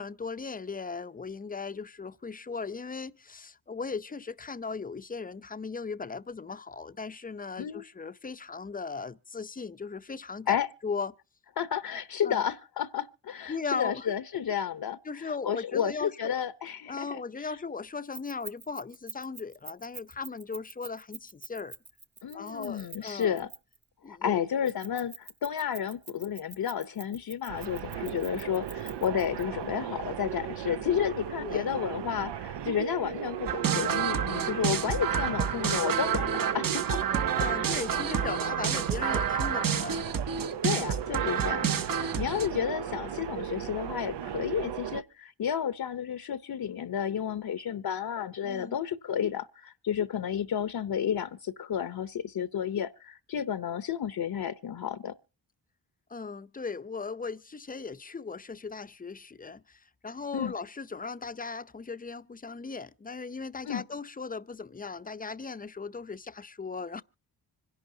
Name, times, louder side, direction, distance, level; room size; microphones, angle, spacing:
voice 1, 0.0-10.6 10.8-11.1 12.2-12.4 13.5-14.1 15.0-16.4 16.9-21.8 22.3-23.4 24.0-24.4 31.4-31.7 37.4-40.0 48.4-48.8 56.1-67.0, left 4 dB, 20° left, 0.6 m, -37 dB
voice 2, 11.6-17.5 22.2-23.5 24.1-37.0 37.4-37.7 40.6-55.1 60.3-60.5 63.7-63.8, left 9 dB, 60° left, 0.9 m, -32 dB
Keys jangling, 18.1-23.8 24.7-29.4, right 4 dB, 25° right, 0.9 m, -45 dB
sound 1, 27.5-45.0, right 9 dB, 85° right, 0.8 m, -37 dB
sound 2, 33.5-42.5, right 8 dB, 55° right, 1.0 m, -29 dB
26.0 x 11.5 x 2.7 m
wide cardioid pair, 110°, 40 cm